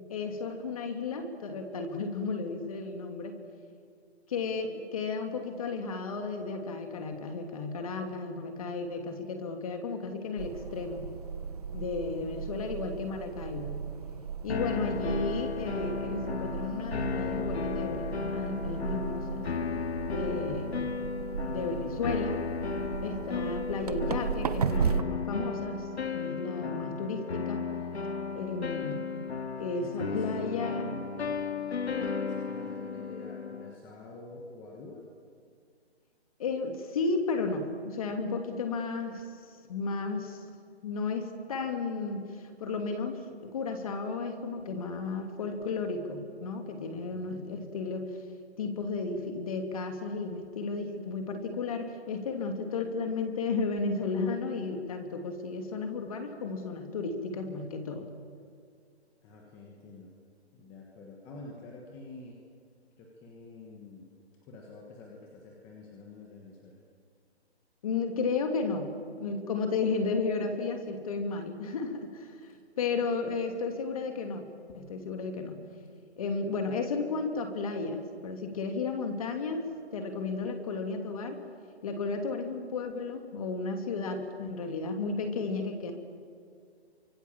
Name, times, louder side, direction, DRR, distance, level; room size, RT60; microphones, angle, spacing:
voice 1, 0.1-3.4 4.3-11.1 11.7-13.8 14.4-19.5 20.1-20.9 21.5-22.4 23.0-27.7 28.3-29.0 29.6-30.9 36.4-39.2 39.7-40.4 40.8-48.2 48.6-58.1 67.8-68.9 69.2-75.6 76.2-79.6 79.9-81.4 81.8-85.9, left 4 dB, 30° left, 5 dB, 2.9 m, -33 dB
sound 1, 10.4-25.0, right 7 dB, 35° right, 0.9 m, -36 dB
sound 2, 14.5-33.7, left 5 dB, 70° left, 2.2 m, -35 dB
voice 2, 26.7-27.1 29.6-31.4 31.8-35.0 46.9-47.5 59.2-60.1 60.5-62.4 63.0-64.1 64.4-66.8, left 2 dB, 10° left, -1 dB, 1.3 m, -47 dB
30.0 x 24.5 x 7.5 m, 2.2 s
hypercardioid pair, 170°, 33 cm